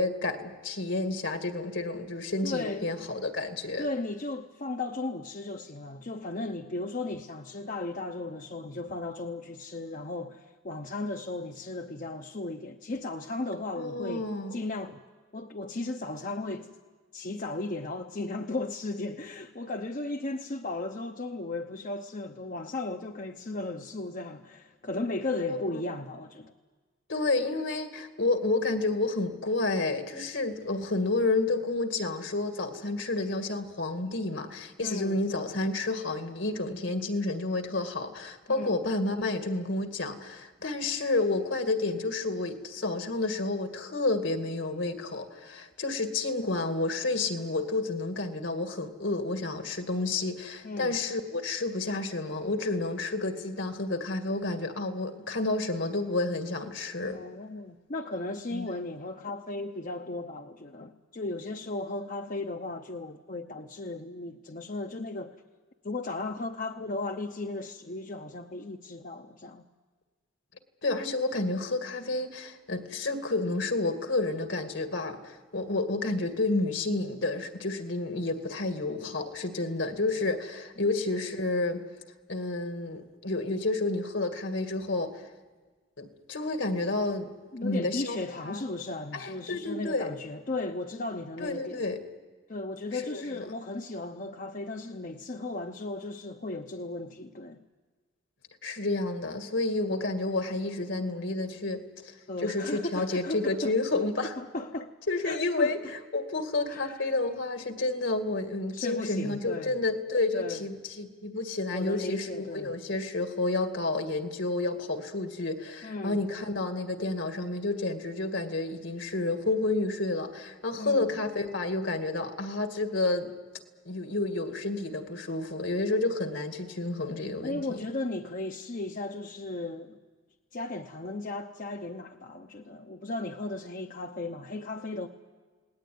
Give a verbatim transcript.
感体验一下这种这种就是身体变好的感觉。对，你就放到中午吃就行了。就反正你比如说你想吃大鱼大肉的时候，你就放到中午去吃，然后晚餐的时候你吃的比较素一点。其实早餐的话，我会尽量，哦、我我其实早餐会起早一点，然后尽量多吃点。我感觉就一天吃饱了之后，中午我也不需要吃很多，晚上我就可以吃的很素，这样可能每个人也不一样吧，我觉得。对，因为我我感觉我很怪，就是呃很多人都跟我讲说早餐吃的要像皇帝嘛，意思就是你嗯早餐吃好，你一整天精神就会特好。包括我爸嗯爸妈妈也这么跟我讲，但是我怪的点就是我早上的时候我特别没有胃口，就是尽管我睡醒，我肚子能感觉到我很饿，我想要吃东西，但嗯。是我吃不下什么，我只能吃个鸡蛋，喝个咖啡，我感觉啊，我看到什么都不会很想吃。哦，那可能是因为你喝咖啡比较多吧，我觉得，就有些时候喝咖啡的话，就会导致你怎么说呢？就那个，如果早上喝咖啡的话，立即那个食欲就好像被抑制到了这样。对，而且我感觉喝咖啡，呃，这可能是我个人的感觉吧。我我我感觉对女性的，就是也不太友好，是真的。就是尤其是，嗯，有有些时候你喝了咖啡之后，呃就会感觉到有点低你的消血糖是不化，是啊？你说的哎，对是就那个感对对觉，对，我知道你的那对对个点。对，对，我觉得就是的，是的。是我很喜欢喝咖啡，但是每次喝完之后就是会有这个问题，对，是这样的，所以我感觉我还一直在努力的去，就喝。是去调节这个均衡吧。就是因为我不喝咖啡的话，是真的我嗯睡不醒，精神上就真对的对就提对，提提不起来，我尤其是能理解，我有对，些时候要搞研究，要跑数据，然后你嗯看到那个电脑上面，就简直就感觉已经是昏昏欲睡了。然后喝了咖嗯。啡吧，又感觉到啊这个又又有身体的不舒服，有些时候就很难去均衡这个哎，问题。我觉得你可以试一下，就是加点糖跟加加一点奶吧。我觉得，我不知道你喝的是黑咖啡嘛？黑咖啡的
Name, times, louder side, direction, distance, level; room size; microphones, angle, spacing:
voice 1, 0.0-3.9 13.8-14.6 25.4-25.7 27.1-57.2 58.5-58.7 70.8-81.8 82.3-85.3 86.0-87.3 87.6-88.2 88.4-88.6 89.1-90.1 91.4-92.0 92.9-93.2 98.6-102.1 102.4-104.3 105.1-105.8 106.1-123.3 123.9-127.9, left 2 dB, 75° left, 2.3 m, -30 dB
voice 2, 2.4-3.1 3.8-15.0 15.3-16.8 17.1-26.5 34.8-35.2 38.5-38.8 50.6-50.9 57.1-65.4 65.8-69.6 87.5-91.8 92.5-97.6 102.3-103.7 104.2-104.9 105.2-105.7 106.7-107.2 108.7-109.8 110.3-110.6 111.7-112.7 115.8-116.2 120.8-121.2 127.4-130.0 130.5-135.1, left 2 dB, 45° left, 0.8 m, -36 dB
29.0 x 19.0 x 9.5 m
head